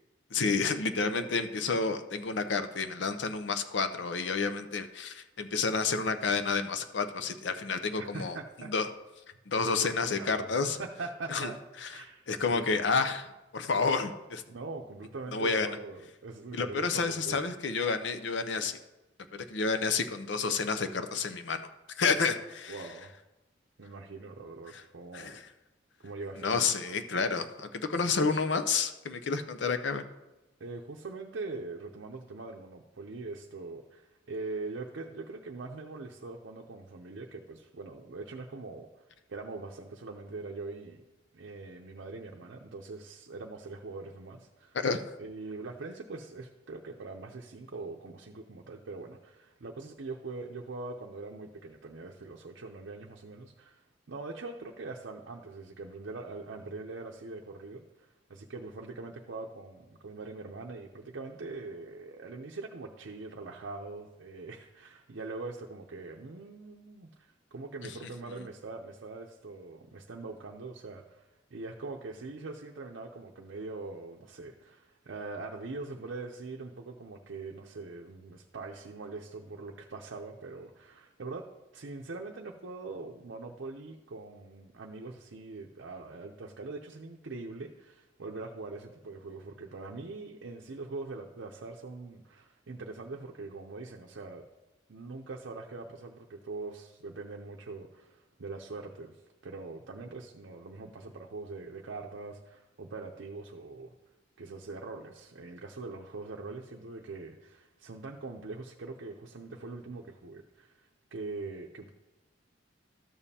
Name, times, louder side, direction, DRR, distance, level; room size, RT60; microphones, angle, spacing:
voice 1, 0.3-8.9 9.5-10.8 11.3-11.5 11.8-11.9 12.3-14.4 15.3-15.8 16.5-18.8 19.3-21.7 22.0-22.8 24.7-24.8 25.1-25.4 26.4-30.0 44.7-45.0 67.8-67.9, left 4 dB, 70° left, 9 dB, 0.6 m, -30 dB
voice 2, 8.0-8.7 9.6-11.6 11.9-12.9 14.5-17.6 22.7-23.1 23.8-25.4 26.0-26.8 30.6-38.9 39.3-41.0 41.3-44.8 45.2-53.8 54.1-81.5 81.7-94.4 94.9-99.2 99.4-103.9 104.4-111.9, right 3 dB, 75° right, 0 dB, 0.6 m, -42 dB
13.0 x 7.1 x 2.8 m, 1.0 s
head